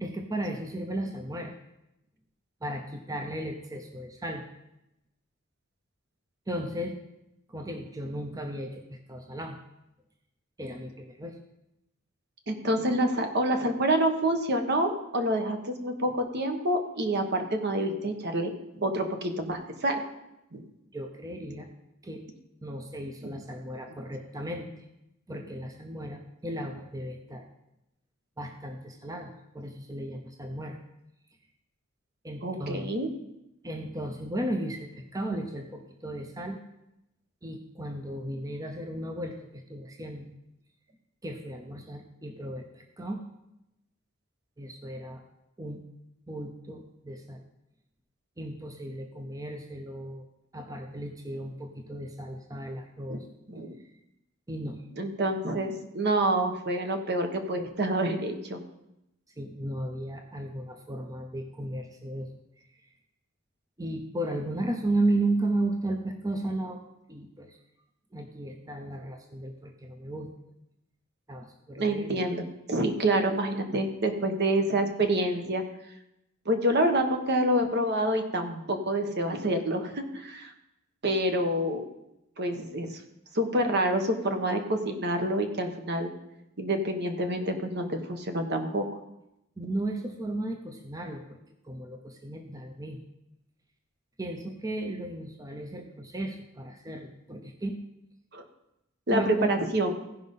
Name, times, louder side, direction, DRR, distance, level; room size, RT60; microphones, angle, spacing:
voice 1, 0.0-1.5 2.6-4.4 6.5-7.0 7.5-9.6 10.6-11.4 20.9-21.7 22.0-22.2 22.6-24.8 25.3-27.5 28.4-30.8 32.2-32.9 33.6-36.6 37.4-40.3 41.2-43.2 44.6-45.2 45.6-45.8 46.3-47.4 48.4-50.2 50.5-53.3 54.5-54.8 59.4-62.4 63.8-66.8 67.1-67.6 68.1-70.3 71.3-72.2 89.6-91.4 91.6-93.0 94.2-97.8 99.1-99.5, right 1 dB, 15° right, 4 dB, 0.8 m, -35 dB
voice 2, 12.5-20.0 20.5-20.6 32.4-33.1 53.1-53.2 53.5-53.7 55.0-58.6 71.8-75.6 76.4-80.5 81.0-81.8 82.4-83.0 83.3-86.1 86.6-88.9 98.3-98.4 99.1-99.9, right 1 dB, 55° right, 5 dB, 1.3 m, -27 dB
15.5 x 5.3 x 5.5 m, 0.87 s
head